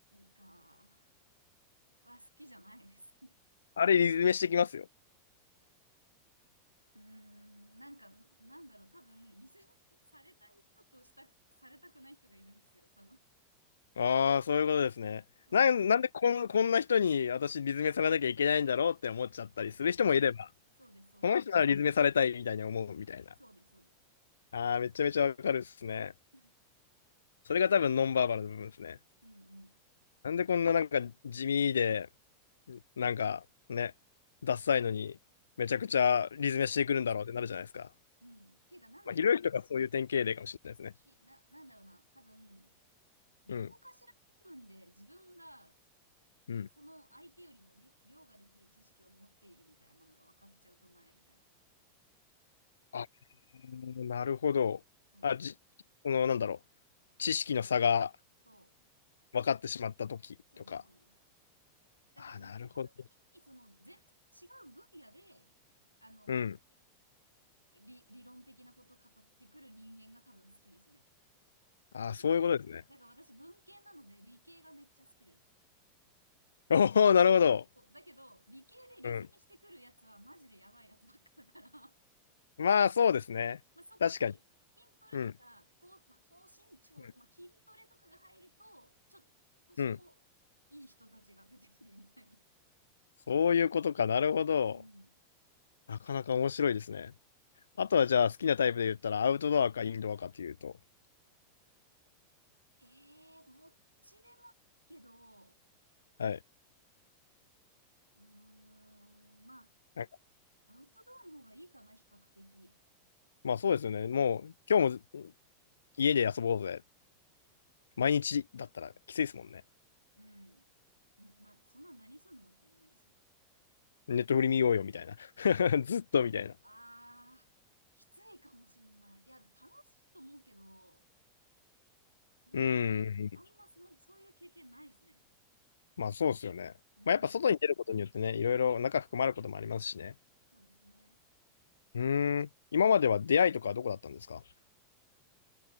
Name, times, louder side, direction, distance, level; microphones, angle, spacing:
voice 1, 0.1-1.1 2.0-3.4 6.9-9.7 10.1-13.2 15.5-15.7 19.8-20.0 20.8-21.4 23.4-24.0 26.3-26.5 29.2-29.8 36.7-36.8 38.2-39.3 40.9-42.8 43.4-44.1 44.4-45.8 46.8-51.4 55.1-55.4 58.4-58.8 60.5-61.2 62.1-63.0 63.3-64.1 64.3-65.5 66.0-66.5 67.7-71.1 72.0-72.3 72.9-75.4 77.8-82.0 83.7-84.4 84.8-89.3 89.7-90.2 90.7-92.4 94.5-95.2 102.8-104.5 104.9-105.6 108.1-109.7 110.7-112.8 120.1-120.7 121.2-123.2 126.6-127.5 127.9-131.0 132.4-135.2 137.0-137.5 140.5-141.2, equal, 90° right, 6.6 m, -57 dB
voice 2, 3.8-4.9 14.0-15.2 15.5-20.5 21.2-23.2 24.5-26.1 27.5-29.0 30.2-32.1 32.7-33.4 33.7-33.9 34.4-35.2 35.6-37.9 39.1-40.9 43.5-43.7 46.5-46.7 52.9-53.1 53.6-54.8 55.2-55.5 56.0-56.6 57.2-58.1 59.3-60.3 60.7-60.8 62.2-62.9 66.3-66.5 71.9-72.8 76.7-77.6 79.0-79.2 82.6-83.6 84.0-84.3 85.1-85.3 89.8-90.0 93.3-94.8 95.9-97.1 97.8-100.7 106.2-106.4 110.0-110.1 113.4-115.3 116.0-116.8 118.0-119.6 124.1-126.5 132.5-133.3 136.0-136.7 137.1-140.1 141.9-144.4, left 7 dB, 70° left, 0.8 m, -29 dB
figure-of-eight pair, 90°, 0 cm